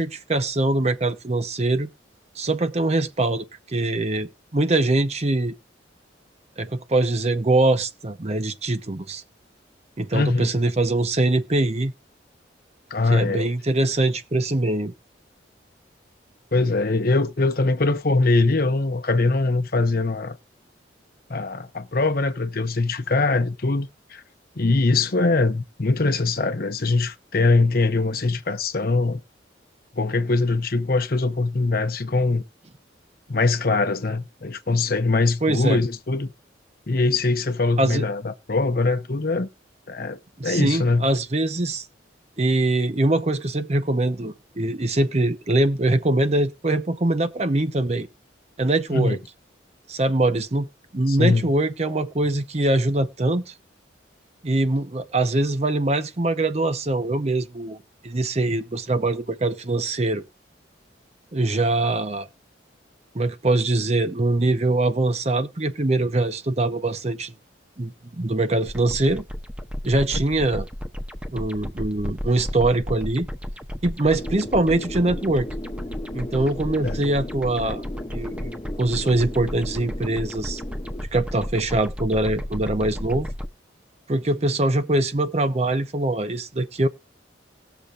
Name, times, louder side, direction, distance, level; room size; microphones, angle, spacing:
voice 1, 0.0-1.9 2.4-5.5 6.6-9.2 10.0-11.9 13.1-14.9 35.4-35.8 37.8-38.1 40.4-41.9 42.4-48.1 48.6-49.2 49.9-50.7 50.9-53.5 54.4-57.8 58.0-60.2 61.3-62.3 63.1-67.3 67.8-69.2 69.8-70.7 71.3-73.3 73.8-75.5 76.1-77.8 78.1-80.6 81.1-83.3 84.1-86.9, right 2 dB, 35° right, 0.8 m, -23 dB
voice 2, 10.1-10.5 12.9-13.5 16.5-20.4 21.3-24.2 24.6-29.2 29.9-32.4 33.3-36.3 36.9-39.5 39.9-41.1 48.9-49.2 51.1-51.4 76.8-77.0, left 3 dB, 50° left, 0.9 m, -22 dB
sound 1, 68.7-83.5, equal, 5° right, 0.8 m, -33 dB
sound 2, 74.2-81.0, left 1 dB, 25° left, 0.6 m, -36 dB
19.0 x 6.9 x 2.5 m
head